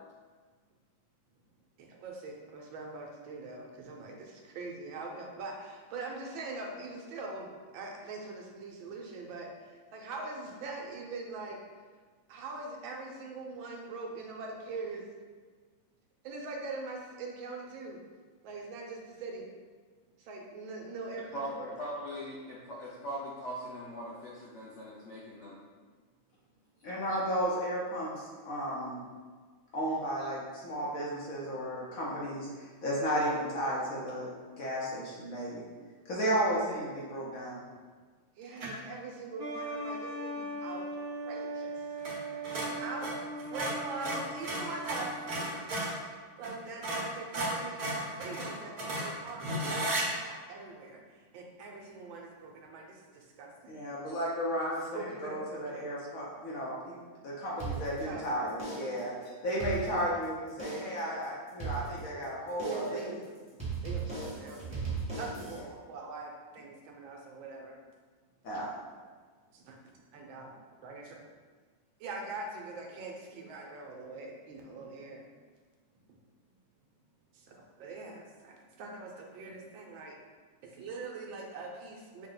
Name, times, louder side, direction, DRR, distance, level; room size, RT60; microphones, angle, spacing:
voice 1, 1.8-11.6 12.3-15.0 16.2-18.0 18.4-19.4 20.2-21.8 38.4-40.9 41.2-42.0 42.8-45.6 46.4-53.7 54.9-56.1 58.0-58.4 59.9-60.1 62.6-63.2 63.8-67.8 68.5-68.6 69.5-70.5 70.8-71.2 72.0-75.3 76.1-76.2 77.3-80.2 80.6-82.3, right 3 dB, 80° right, 0 dB, 1.4 m, -43 dB
voice 2, 21.8-25.6, equal, 85° left, -5 dB, 0.6 m, -40 dB
voice 3, 26.8-29.1 29.7-35.6 36.0-37.6 53.7-57.0 57.2-59.1 59.4-63.0 68.4-68.7, equal, 60° left, -6 dB, 0.9 m, -34 dB
sound 1, 38.6-38.9 42.0-42.2 42.4-46.0 46.4-46.5 46.8-50.1, right 1 dB, 55° right, 1.3 m, -34 dB
sound 2, 39.4-45.7, right 2 dB, 35° right, 1.0 m, -39 dB
sound 3, 57.6-58.2 58.6-59.1 59.5-60.2 60.6-61.1 61.6-62.2 62.6-63.1 63.6-65.6, right 4 dB, 5° right, 0.9 m, -38 dB
5.8 x 2.2 x 3.8 m, 1.5 s
omnidirectional pair, 2.2 m